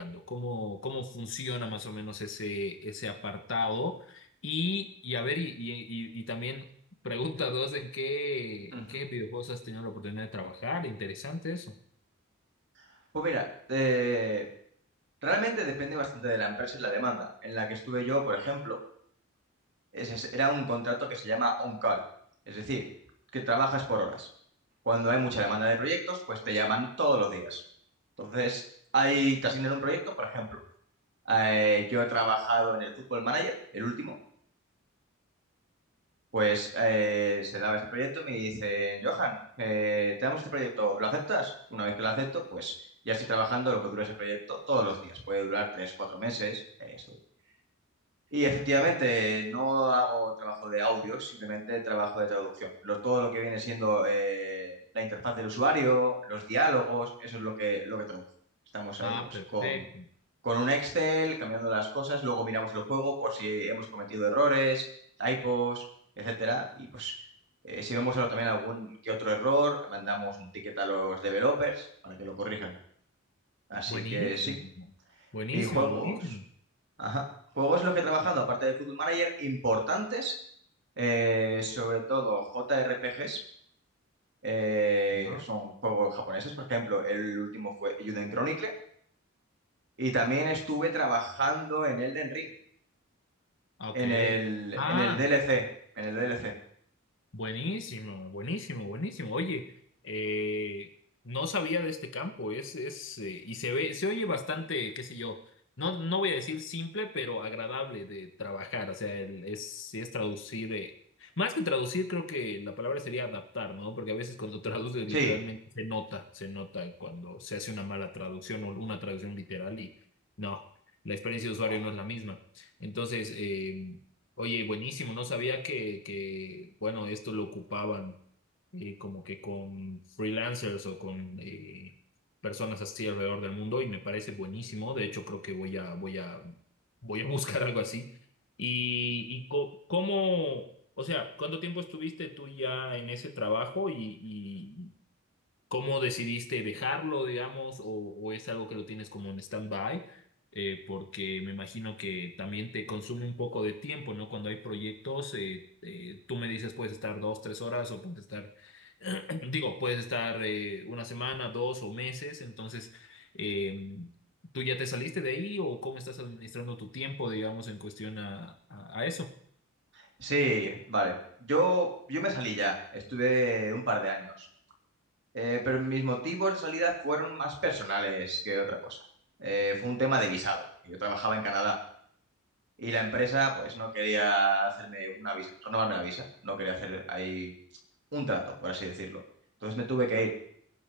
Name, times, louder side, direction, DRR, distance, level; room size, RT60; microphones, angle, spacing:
voice 1, 0.0-6.7 7.0-11.7 59.0-60.1 73.9-74.9 75.3-76.4 85.1-85.4 93.8-94.4 94.8-95.2 97.3-99.6 100.0-100.9 101.2-105.4 105.8-110.9 111.2-119.9 120.4-120.6 121.0-124.0 124.4-128.1 128.7-131.9 132.4-136.5 137.0-138.1 138.6-140.7 141.0-144.9 145.7-150.2 150.5-164.1 164.5-169.3, left 3 dB, 65° left, 7 dB, 1.6 m, -34 dB
voice 2, 13.1-14.4 15.2-18.8 19.9-22.0 22.5-22.8 23.3-24.3 24.8-27.6 28.2-28.6 28.9-30.6 31.2-34.1 36.3-42.7 43.0-47.2 48.3-58.2 58.7-59.2 59.5-59.8 60.4-64.8 65.2-65.8 66.2-67.1 67.6-70.5 70.8-72.7 73.7-74.6 75.5-76.2 77.0-77.2 77.6-80.3 81.0-83.4 84.4-88.7 90.0-92.5 93.9-95.6 96.0-96.5 115.1-115.4 170.2-174.5 175.3-179.0 179.4-181.8 182.8-187.5 188.1-189.2 189.6-190.3, right 2 dB, 60° right, 2 dB, 3.0 m, -29 dB
22.5 x 10.5 x 3.9 m, 0.63 s
head